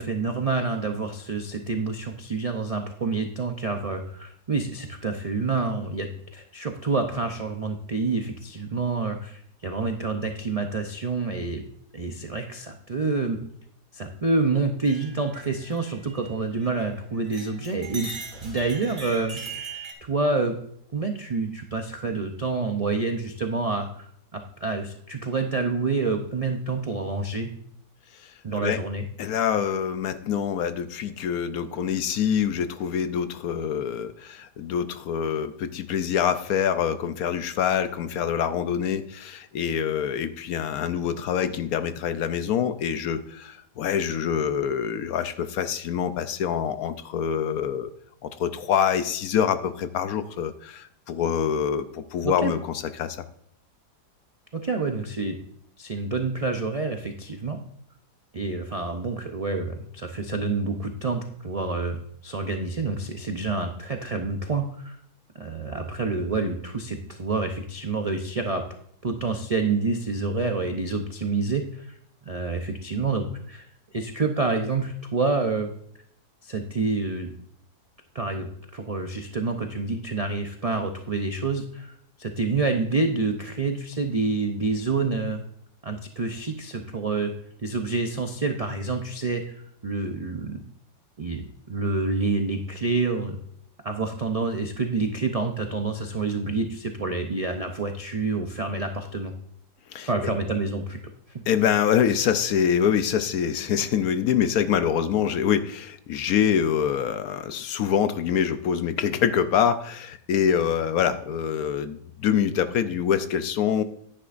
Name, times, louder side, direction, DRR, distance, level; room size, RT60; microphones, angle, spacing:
voice 1, 0.0-11.6 11.9-13.4 13.9-18.1 18.4-20.6 20.9-27.5 28.4-29.1 52.2-52.5 54.5-55.4 55.8-57.6 58.3-65.0 65.3-68.7 69.0-72.0 72.2-73.7 73.9-75.7 76.4-77.3 78.1-85.4 85.8-87.3 87.6-90.6 91.2-93.4 93.8-99.3 100.1-101.0 101.3-101.4, right 3 dB, 75° right, 4 dB, 0.3 m, -28 dB
sound 1, 14.8-16.9 17.2-19.9, right 3 dB, 30° right, 1.7 m, -40 dB
voice 2, 29.2-47.9 48.2-53.2 99.9-100.1 101.5-113.8, left 8 dB, 70° left, 11 dB, 1.0 m, -25 dB
10.5 x 10.0 x 2.5 m, 0.68 s
omnidirectional pair, 1.7 m